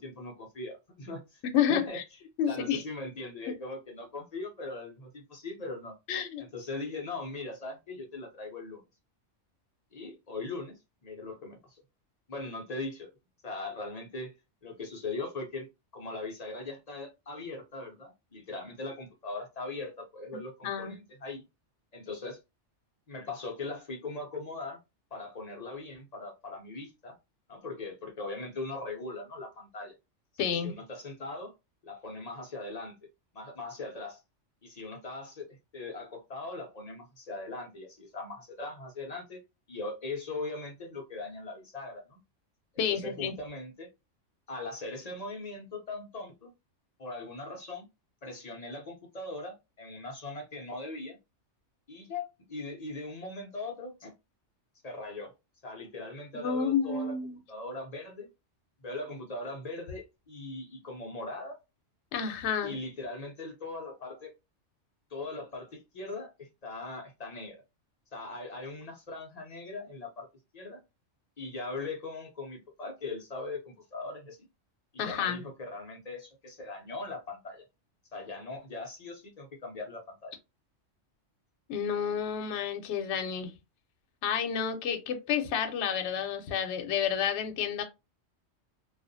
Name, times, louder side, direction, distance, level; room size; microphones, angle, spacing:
voice 1, 0.0-1.4 1.7-2.0 2.5-5.9 6.4-8.8 9.9-11.8 12.3-13.1 13.4-14.4 14.6-15.7 15.9-21.4 21.9-22.4 23.1-24.8 25.1-27.2 27.5-29.9 30.4-31.5 31.8-33.0 33.3-34.2 34.6-39.4 39.7-42.2 42.7-43.9 44.5-46.5 47.0-47.9 48.2-51.2 51.9-54.1 54.8-55.3 55.6-57.2 57.5-58.3 58.8-61.6 62.6-64.3 65.1-67.6 68.1-70.3 70.5-70.8 71.4-74.4 74.9-77.6 78.1-80.3, left 2 dB, 55° left, 0.4 m, -40 dB
voice 2, 1.5-2.0 2.4-2.8 6.1-6.4 20.6-21.0 30.4-30.7 42.8-43.3 56.3-57.4 62.1-62.8 75.0-75.4 81.7-83.5 84.2-87.8, left 8 dB, 70° left, 0.8 m, -30 dB
2.4 x 2.3 x 2.5 m
omnidirectional pair, 1.3 m